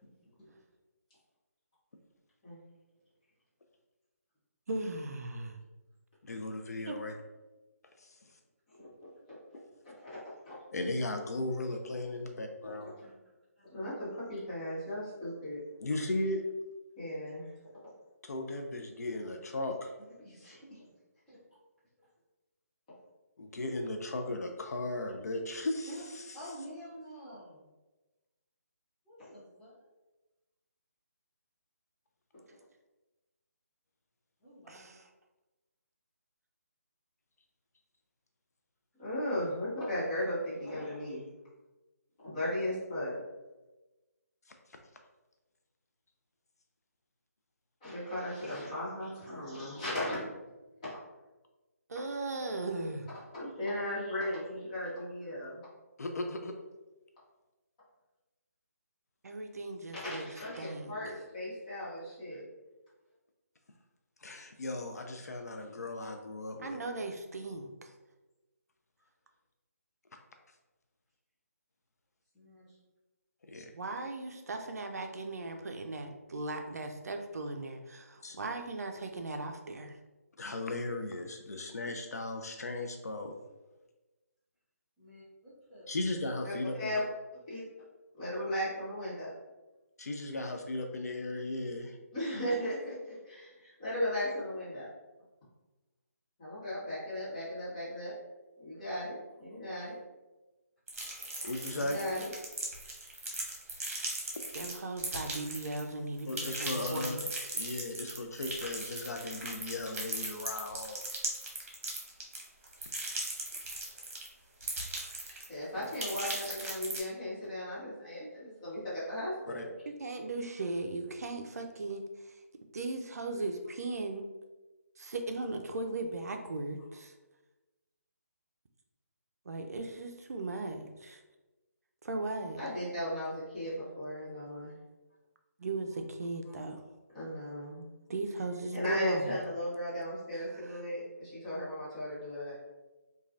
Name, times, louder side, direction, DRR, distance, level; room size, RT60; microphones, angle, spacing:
voice 1, 4.7-5.6 6.9-7.0 34.7-35.1 51.9-53.1 59.2-60.2 60.6-61.1 66.6-67.9 73.7-80.0 104.5-107.3 119.9-122.4 122.7-124.2 125.0-127.1 129.5-131.2 132.0-132.6 135.6-136.8 138.1-139.4 140.6-140.8, right 2 dB, 70° right, 4 dB, 0.4 m, -37 dB
voice 2, 6.3-7.1 8.0-8.1 10.7-12.9 15.8-16.5 18.3-19.9 23.4-25.9 56.0-56.5 64.2-66.8 73.5-73.7 78.2-78.4 80.4-83.4 85.9-87.0 90.0-92.0 101.4-102.0 106.2-107.2 107.5-111.0 119.5-119.6, left 2 dB, 75° left, 4 dB, 0.5 m, -36 dB
voice 3, 13.7-15.6 17.0-17.5 39.0-41.2 42.2-43.2 47.8-50.3 50.8-51.0 53.3-55.7 59.9-62.5 86.4-87.0 87.5-87.6 88.1-89.3 92.1-94.9 96.4-98.1 98.6-99.9 101.7-102.3 115.5-119.7 132.6-134.7 137.1-137.8 138.7-142.5, left 1 dB, 25° left, -10 dB, 1.2 m, -36 dB
voice 4, 20.2-20.8 21.3-21.4 24.8-24.9 25.9-26.1 26.3-27.7 29.0-29.9 34.4-34.9 72.3-72.8 85.0-85.9 86.3-86.5, equal, 5° left, -12 dB, 0.7 m, -49 dB
sound 1, 100.9-105.9 106.2-114.3 114.6-115.5 115.8-117.0, right 2 dB, 55° right, 0.9 m, -38 dB
3.1 x 2.3 x 2.5 m, 1.1 s
hypercardioid pair, 165°, 9 cm